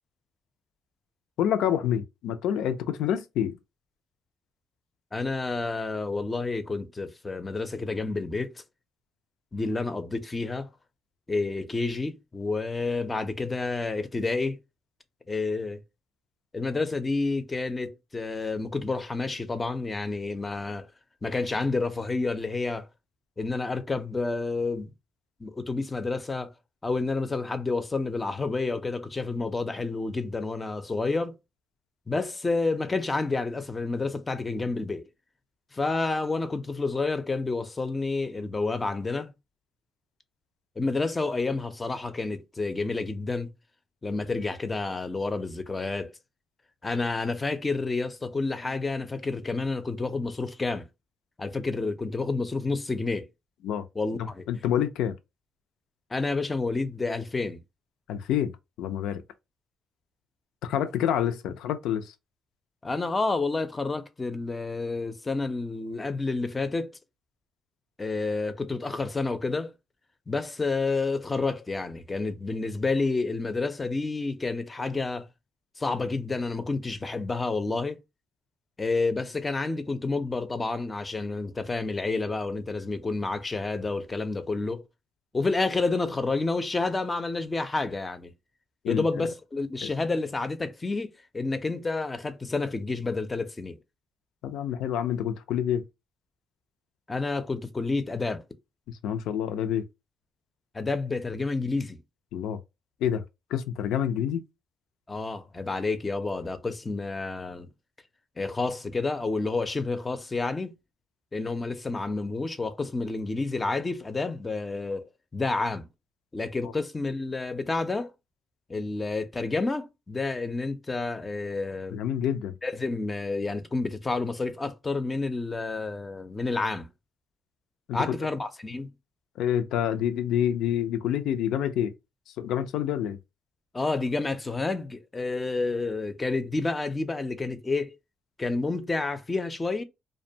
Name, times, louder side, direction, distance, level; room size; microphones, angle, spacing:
voice 1, 1.4-3.6 53.6-53.9 54.2-55.2 58.1-59.2 60.6-62.1 88.8-89.3 89.8-89.9 94.4-95.8 99.0-99.8 102.3-102.6 103.0-103.2 103.5-104.4 116.6-116.7 121.9-122.5 127.9-128.2 129.4-131.9 132.4-133.2, left 10 dB, 85° left, 0.3 m, -27 dB
voice 2, 5.1-8.5 9.5-10.7 11.3-14.6 15.3-15.8 16.5-20.9 21.2-22.9 23.4-24.9 25.4-26.5 26.8-31.3 32.1-35.1 35.7-39.3 40.8-43.5 44.0-46.1 46.8-50.9 51.4-53.3 54.0-54.4 56.1-57.6 62.8-66.9 68.0-69.7 70.3-75.3 75.8-78.0 78.8-84.8 85.3-88.3 88.9-93.8 97.1-98.4 100.7-102.0 105.1-107.7 108.4-110.7 111.3-115.0 115.3-115.9 116.3-118.1 118.7-122.0 122.6-126.9 127.9-128.9 133.7-138.0 138.4-139.8, left 3 dB, 25° left, 0.4 m, -29 dB
2.5 x 2.1 x 2.6 m
cardioid pair, 90°, 0 cm